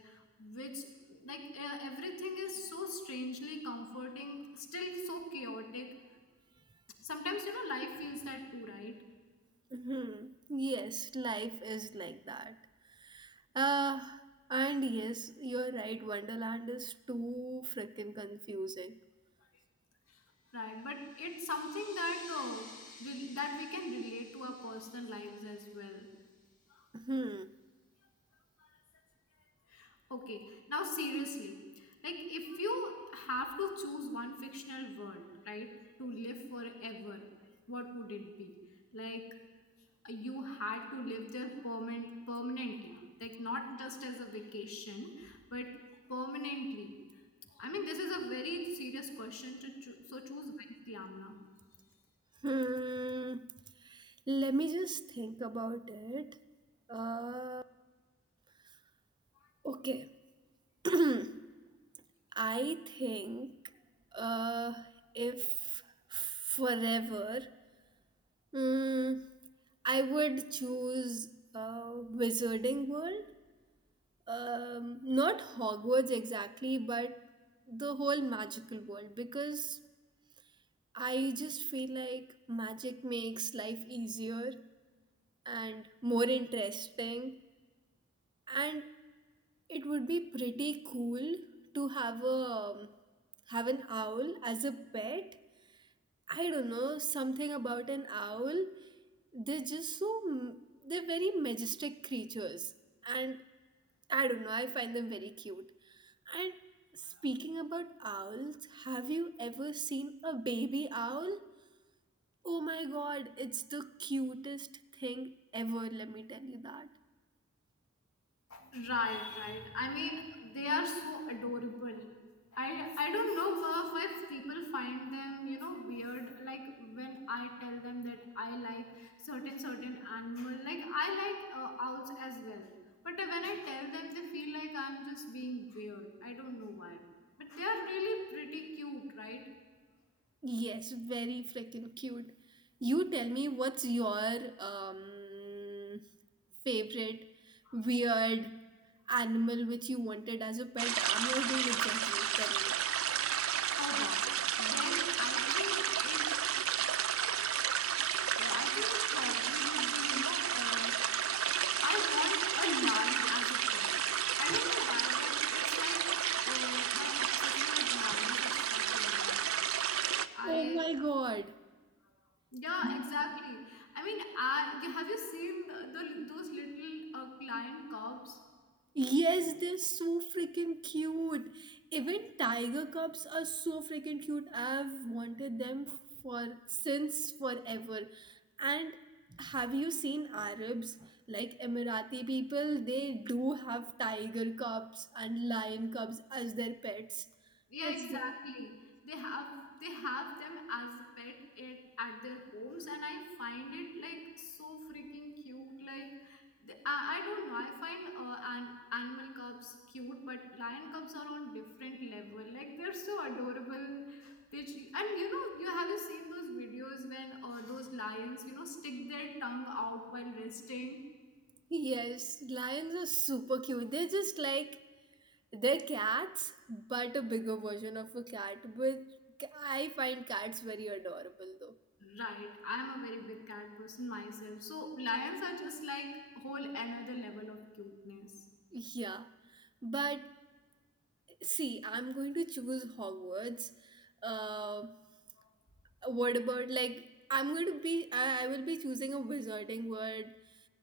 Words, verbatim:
which like uh, everything is so strangely comforting, still so chaotic. Sometimes you know life feels that too, right? Hmm. Yes, life is like that. Uh, and yes, you're right, Wonderland is too freaking confusing. Right, but it's something that uh, re- that we can relate to our personal lives as well. Hmm. Okay, now seriously, like if you have to choose one fictional world, right, to live forever, what would it be? Like you had to live there permanent permanently, like not just as a vacation, but permanently. I mean, this is a very serious question to choose, so choose wisely, Amna. Hmm. Let me just think about it. Uh, okay. I think uh, if forever, mm, I would choose uh, Wizarding World. Um, not Hogwarts exactly, but the whole magical world because I just feel like magic makes life easier and more interesting, and it would be pretty cool to have a have an owl as a pet. I don't know, something about an owl. They're just so they're very majestic creatures, and I don't know. I find them very cute. And speaking about owls, have you ever seen a baby owl? Oh my god, it's the cutest thing ever. Let me tell you that. Right, right. I mean, they are so adorable. I I don't know uh, if people find them, you know, weird. Like when I tell them that I like certain certain animal, like I like uh, owls as well. But when I tell them, they feel like I'm just being weird. I don't know why. But they are really pretty cute, right? Yes, very freaking cute. You tell me what's your um favorite weird animal which you wanted as a pet. I'm your doing exactly. Tell me. Oh wow. Then I think it. Yeah, I think it probably would be, you know, uh, I want a lion as a pet. I don't know why, but it's like uh, my obsession with lions is such a lot. Oh my I god. Yeah, exactly. I mean, I, have you seen the, the, those little uh, lion cubs? Yes, they're so freaking cute. Even tiger cubs are so freaking cute. I've wanted them for since forever. And have you seen Arabs like Emirati people? They do have tiger cubs and lion cubs as their pets. Yeah, It's exactly. They have they have them as a pet at, at their homes, and I find it like so freaking cute. Like the- I, I don't know. I find uh, an, animal cubs cute, but lion cubs are on different level. Like they're so adorable. They ch- and you know you have you seen those videos when uh, those lions you know stick their tongue out while resting. yes, lions are super cute. They're just like they're cats, but a bigger version of a cat. But I find cats very adorable though. Right, I'm a very big cat person myself. So lions are just like whole another level of cuteness. Yeah, but see, I'm going to choose Hogwarts. Uh, what about like I'm going to be? I, I will be choosing a wizarding world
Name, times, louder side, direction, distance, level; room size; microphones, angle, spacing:
voice 1, 0.0-5.9 7.0-8.9 20.1-20.2 20.5-22.7 23.0-26.1 26.7-26.8 28.6-28.7 29.7-35.7 36.0-37.3 37.7-38.5 38.9-39.2 40.0-45.7 46.1-46.9 47.5-50.5 50.9-51.3 107.1-107.2 118.5-122.1 122.5-132.7 133.0-137.0 137.4-139.4 147.7-147.8 153.2-156.4 157.3-157.8 158.4-161.4 161.8-163.9 164.3-166.2 166.4-169.4 170.3-170.8 172.5-178.4 197.7-198.7 199.0-221.0 232.0-238.3 245.4-245.5, left 2 dB, 80° left, 2.7 m, -40 dB
voice 2, 9.7-12.6 13.0-14.2 14.5-19.0 26.9-27.5 52.4-53.5 53.8-56.4 56.9-57.6 59.6-60.1 60.8-61.5 62.3-63.6 64.1-65.8 66.1-67.6 68.5-69.3 69.8-73.3 74.3-77.2 77.7-79.8 80.9-84.6 85.5-87.4 88.5-88.9 89.7-91.5 91.7-92.9 93.5-95.4 96.3-98.8 99.3-102.7 103.0-103.4 104.1-106.6 107.0-111.5 112.4-116.9 140.4-142.4 142.8-146.1 146.6-148.6 149.1-152.7 170.4-171.6 172.8-173.0 178.9-186.0 186.2-189.0 189.3-197.3 197.8-198.3 221.7-224.8 225.5-229.1 229.4-231.8 238.7-240.3 241.4-245.0 246.0-250.4, right 3 dB, 20° right, 0.6 m, -36 dB
sound 1, 20.5-26.8, left 3 dB, 40° left, 2.3 m, -56 dB
sound 2, 150.8-170.3, right 9 dB, 90° right, 0.8 m, -32 dB
18.5 x 16.5 x 9.4 m
head